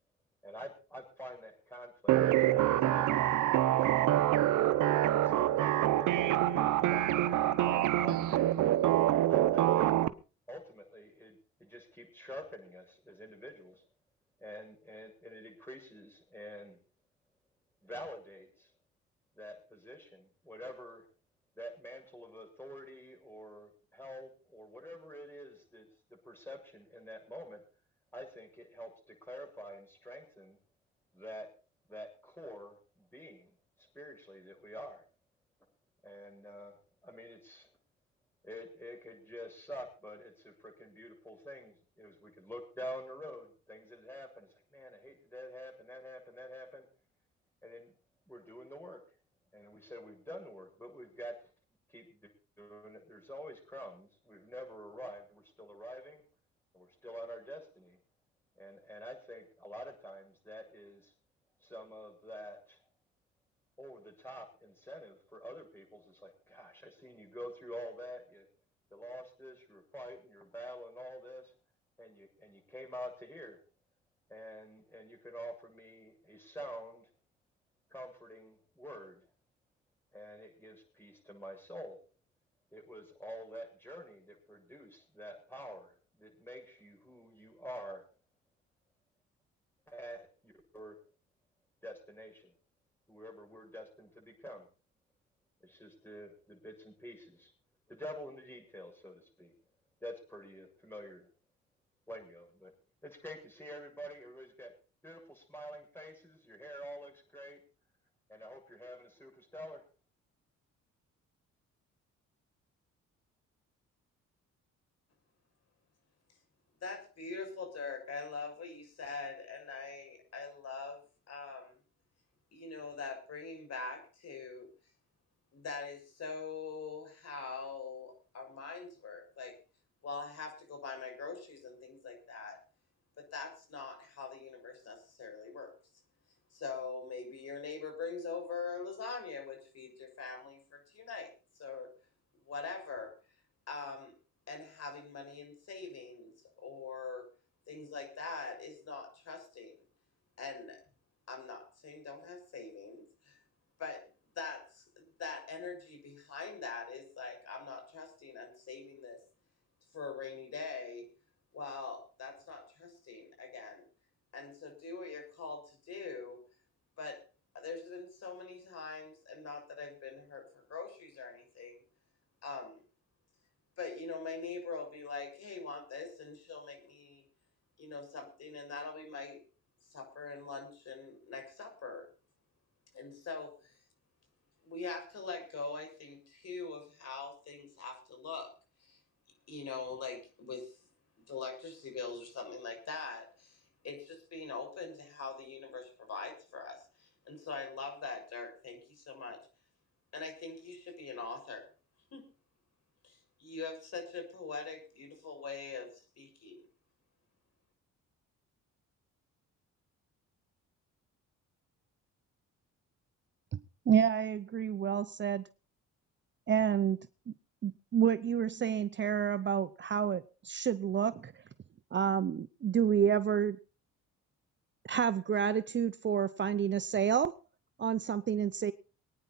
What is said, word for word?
And I, I find that conflict, ultimately, it, it just keeps sharpening us as individuals, and, and, and it increases and validates that position, whatever that mantle of authority or help or whatever it is that's the perception in that moment. I think it helps to clarify and strengthen that that core being spiritually that we are. And uh, I mean, it's it it could just suck, but it's a freaking beautiful thing. As we could look down the road, things that happen. It's like, man, I hate that that happened, that happened, that happened, and then we're doing the work. And we said we've done the work, but we've got to keep doing it. There's always crumbs. We've never arrived. We're still arriving. We're still on our destiny. And and I think a lot of times that is some of that over-the-top incentive for other people's. It's like, gosh, I've seen you go through all that. You, you lost this. You were fighting. You were battling all this. And you and you came out to here. And, and you can offer me a sound, comforting word. And it gives peace to my soul. It was all that journey that produced that power that makes you who you are at your destination, whoever we're destined to become. It's just the, the bits and pieces, the devil in the details, so to speak. That's pretty uh, familiar lingo, but it's great to see everybody. Everybody's got beautiful smiling faces. Your hair all looks great, and I hope you're having a super stellar. That's beautiful, Dirk. I love what you said, and I I love um, you know, that bringing back to that is so how our minds work. Like, well, I have to go buy my groceries and things like that, but that's not how the universe necessarily works. So maybe your neighbor brings over lasagna, which feeds your family for two nights or whatever. Um, and having money in savings or things like that is not trusting. And I'm not saying don't have savings, but that's that energy behind that is like, I'm not trusting, I'm saving this for a rainy day. Well, that's not trusting again. And so do what you're called to do. But there's been so many times, and not that I've been hurt for groceries or anything, um, but, you know, my neighbor will be like, hey, want this? And she'll make me, you know, something, and that'll be my supper and lunch and next supper. And so we have to let go, I think, too, of how things have to look. You know, like with the electricity bills or something like that. It's just being open to how the universe provides for us. And so I love that, Dirk. Thank you so much. And I think you should be an author. You have such a poetic, beautiful way of speaking. Yeah, I agree. Well said. And what you were saying, Tara, about how it should look, um, do we ever have gratitude for finding a sale on something and say,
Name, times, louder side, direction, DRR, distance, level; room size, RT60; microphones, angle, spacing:
voice 1, 0.4-3.2 3.7-4.4 4.8-8.8 9.3-10.1 10.5-13.8 14.4-16.8 17.8-18.7 19.4-21.1 21.5-27.6 28.1-30.6 31.1-31.5 31.9-35.0 36.0-37.7 38.4-46.9 47.6-47.9 48.2-49.0 49.5-51.5 51.9-52.3 52.6-56.2 56.7-58.0 58.6-61.1 61.6-62.8 63.8-68.5 68.9-71.5 72.0-73.6 74.3-77.1 77.9-79.3 80.1-82.0 82.7-88.1 89.9-91.0 91.8-92.5 93.1-94.7 95.6-97.5 97.9-99.5 100.0-101.3 102.1-102.7 103.0-104.7 105.0-107.6 108.3-109.9, equal, 5° left, 3 dB, 7.8 m, -48 dB
sound 1, 2.1-10.1, right 13 dB, 80° right, 1.0 m, -26 dB
voice 2, 116.8-121.0 121.3-121.8 122.5-124.7 125.5-129.6 130.0-132.6 133.2-135.7 136.5-141.3 141.6-141.9 142.5-143.2 143.7-144.1 144.5-146.3 146.6-147.3 147.7-149.7 150.4-150.8 151.3-153.4 153.8-154.0 154.4-159.2 159.9-161.1 161.5-163.8 164.3-166.4 167.0-167.2 167.5-171.8 172.4-172.8 173.8-177.2 177.8-179.4 179.9-182.1 182.9-183.8 184.6-188.5 188.8-189.0 189.5-190.8 191.3-199.4 200.1-201.7 202.1-202.3 203.0-206.6, left 4 dB, 55° left, 4 dB, 7.0 m, -43 dB
voice 3, 213.9-215.4 216.5-217.0 217.6-221.3 221.9-223.6 224.9-227.3 227.8-228.7, right 8 dB, 40° right, 14 dB, 0.7 m, -29 dB
24.0 x 9.7 x 4.3 m, 0.35 s
cardioid pair, 90°, 30 cm